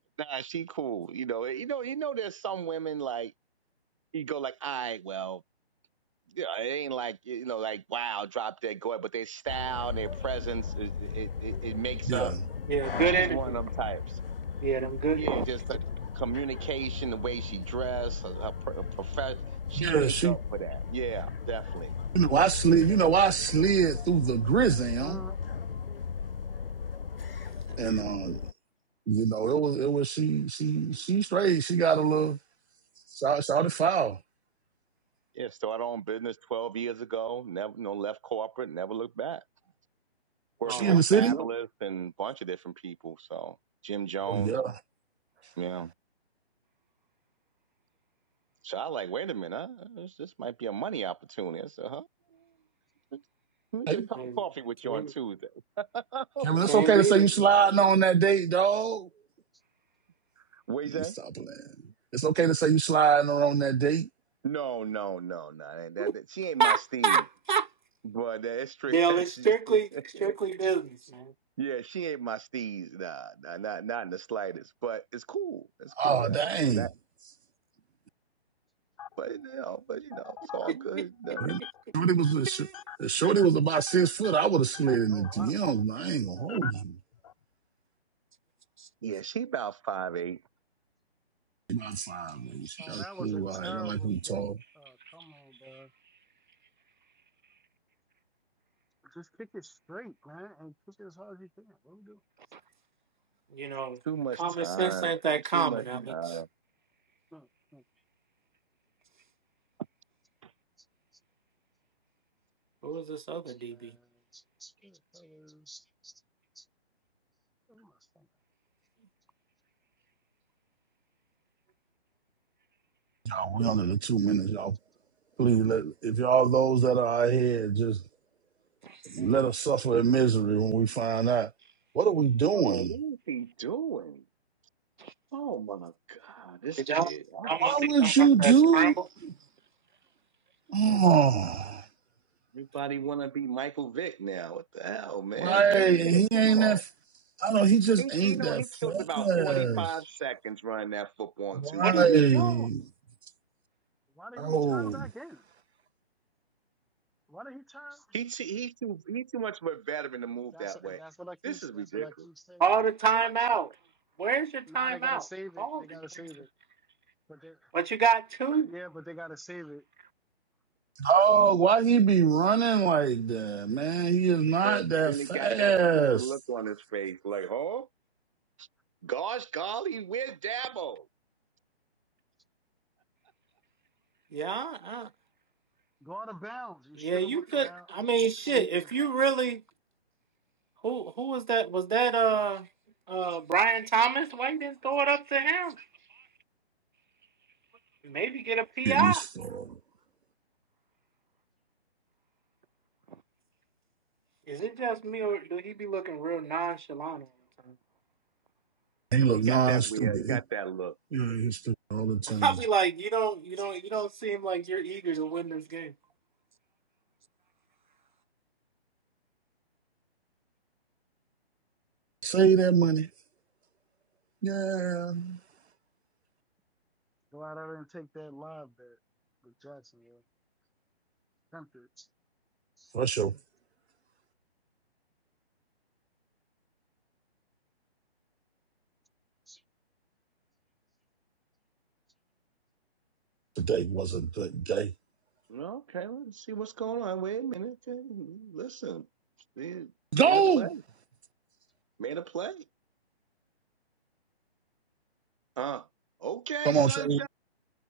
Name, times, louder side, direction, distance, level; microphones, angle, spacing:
voice 1, 0.2-3.3 4.1-5.4 6.3-12.3 13.0-14.2 15.1-15.8 16.1-19.4 19.7-21.9 35.3-39.4 40.6-43.6 43.8-44.6 45.6-45.9 48.6-52.4 53.1-53.2 53.7-55.5 55.8-56.7 60.5-61.2 64.4-67.2 68.0-70.3 71.6-76.5 76.8-76.9 79.2-81.6 89.0-90.4 104.0-105.1 105.5-106.5 110.4-110.5 132.5-134.2 135.3-137.5 142.5-146.8 148.0-152.1 158.1-161.0 161.4-162.1 174.6-177.9 179.0-181.1 209.3-210.9 245.5-249.1 249.6-249.9 250.2-250.8 252.0-252.6 255.6-255.9 256.2-257.3, right 8 dB, 30° right, 1.5 m, -35 dB
sound 1, 9.5-28.5, left 6 dB, 55° left, 2.0 m, -35 dB
voice 2, 12.1-12.4 19.8-20.4 22.1-25.2 27.8-28.4 29.1-32.4 33.1-34.2 40.7-41.4 44.3-44.7 53.9-54.0 56.4-59.1 60.9-61.0 61.5-61.7 62.1-64.1 76.0-76.9 81.4-81.6 81.9-82.7 83.0-87.0 91.7-94.6 123.3-124.8 125.4-128.0 129.1-131.5 131.9-132.9 137.6-138.9 140.7-141.8 145.4-146.8 147.4-149.9 151.6-152.8 154.4-154.9 171.0-176.3 198.8-199.2 199.5-199.7 209.1-210.4 211.1-212.5 222.2-223.1 224.4-225.4 232.9-233.4 243.6-244.9 250.1-250.7 256.6-257.3, right 7 dB, 85° right, 0.8 m, -24 dB
voice 3, 12.7-13.6 14.6-15.4 40.7-41.0 41.3-41.5 54.2-54.4 54.8-55.1 56.7-57.3 66.0-66.1 66.6-67.7 68.9-69.9 70.2-71.3 80.7-81.0 82.6-82.7 88.8-88.9 92.8-93.0 102.5-102.6 103.5-104.0 104.4-106.1 112.8-113.9 123.6-123.7 128.8-129.3 135.0-135.1 136.9-137.1 137.4-137.7 138.0-138.9 151.8-152.7 162.6-163.7 164.2-165.2 165.6-165.8 167.7-168.7 174.4-174.6 184.3-185.1 187.0-189.6 190.8-192.7 193.1-195.8 198.0-199.2 204.5-207.3 212.3-215.9, right 6 dB, 45° right, 1.5 m, -28 dB
voice 4, 25.0-25.4 76.3-76.5 85.1-85.6 92.8-94.4 94.7-95.9 99.0-102.2 107.3-107.8 110.8-110.9 113.5-116.2 116.5-116.7 117.7-118.3 154.1-155.4 157.3-158.1 160.5-162.8 164.7-166.5 167.3-167.7 168.6-169.8 186.0-187.9 188.5-188.9 227.3-229.0 229.4-230.2 231.5-232.1 232.8-232.9 239.5-239.6, right 1 dB, ahead, 0.9 m, -46 dB
sound 2, 79.0-79.6 80.1-80.9 81.2-81.8 82.1-82.3 82.7-85.8 86.4-87.3, left 9 dB, 30° left, 5.0 m, -42 dB
hypercardioid pair, 170°, 32 cm